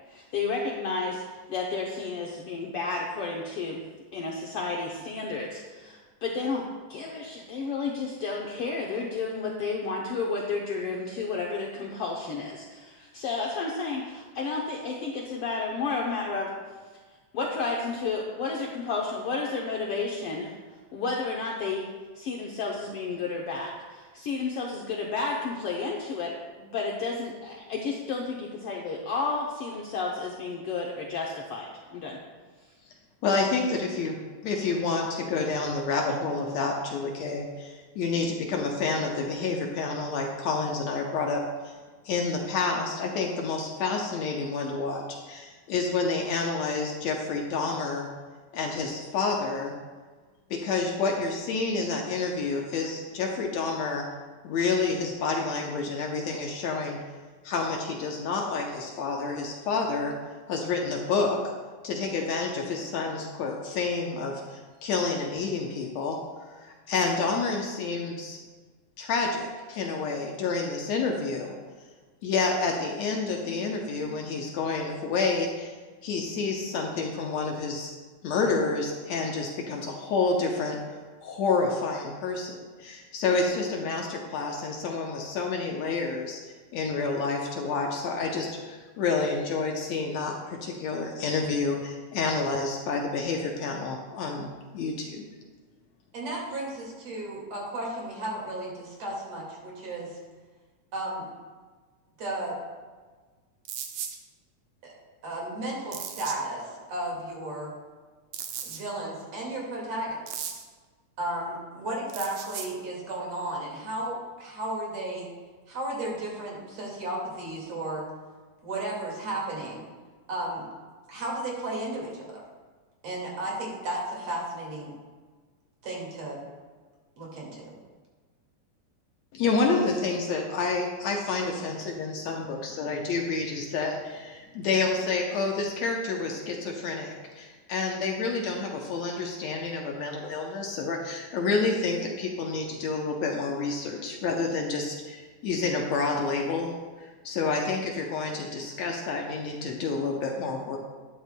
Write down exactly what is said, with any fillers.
They recognize that they're seen as being bad according to, you know, society's standards. But they don't give a shit. They really just don't care. They're doing what they want to or what they're driven to, whatever their compulsion is. So that's what I'm saying. I don't think, I think it's about a more a matter of what drives them to it, what is their compulsion, what is their motivation, whether or not they see themselves as being good or bad. See themselves as good or bad can play into it, but it doesn't, I just don't think you can say they all see themselves as being good or justified. I'm done. Well, I think that if you if you want to go down the rabbit hole of that, Julie Kay, you need to become a fan of the behavior panel like Collins and I brought up in the past. I think the most fascinating one to watch is when they analyze Jeffrey Dahmer and his father, because what you're seeing in that interview is Jeffrey Dahmer, really his body language and everything is showing how much he does not like his father. His father has written a book to take advantage of his son's, quote, fame of killing and eating people. And Dahmer seems tragic in a way during this interview. Yet at the end of the interview, when he's going away, he sees something from one of his murderers and just becomes a whole different horrifying person. So it's just a masterclass and someone with so many layers in real life to watch. So I just really enjoyed seeing that particular interview analyzed by the behavior panel on YouTube. And that brings us to a question we haven't really discussed much, which is um, the uh, mental status of your villains and your protagonists. Um, what exactly is going on, and how how are they? How are there different sociopathies or whatever is happening? Um, how do they play into each other? And I think that's a fascinating thing to look into. You know, one of the things that I, I find offensive in some books that I do read is that they'll say, oh, this character was schizophrenic, and they really don't have a full understanding of a mental illness. So I really think that people need to do a little bit more research rather than just using a broad label. So I think if you're going to discuss that, you need to do a little bit more work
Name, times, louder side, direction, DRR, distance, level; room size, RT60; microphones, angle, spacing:
voice 1, 0.1-1.2 1.5-3.8 4.1-6.6 6.9-16.5 17.3-20.5 20.9-21.9 22.2-32.2, left 4 dB, 90° left, -1 dB, 1.2 m, -31 dB
voice 2, 33.2-34.1 34.4-41.7 42.0-48.1 48.5-49.7 50.5-54.0 54.4-57.0 57.4-60.1 60.5-61.4 61.8-66.2 66.5-68.4 69.0-71.5 72.2-75.7 76.0-77.9 78.2-80.8 81.2-86.4 86.7-95.2 129.3-146.7 147.0-150.8, left 4 dB, 70° left, 0 dB, 1.8 m, -29 dB
voice 3, 96.1-100.2 100.9-101.2 102.2-102.6 104.8-104.9 105.2-107.7 108.6-110.2 111.2-115.3 115.7-118.0 118.6-119.8 120.3-120.6 121.1-122.2 123.0-124.9 125.8-126.4 127.2-127.8, right 1 dB, 55° right, -3 dB, 3.0 m, -34 dB
sound 1, 103.6-104.2 105.9-106.3 108.3-108.8 110.3-110.6 112.1-112.7, right 8 dB, 70° right, 1.9 m, -36 dB
12.0 x 9.8 x 2.2 m, 1.4 s
omnidirectional pair, 3.6 m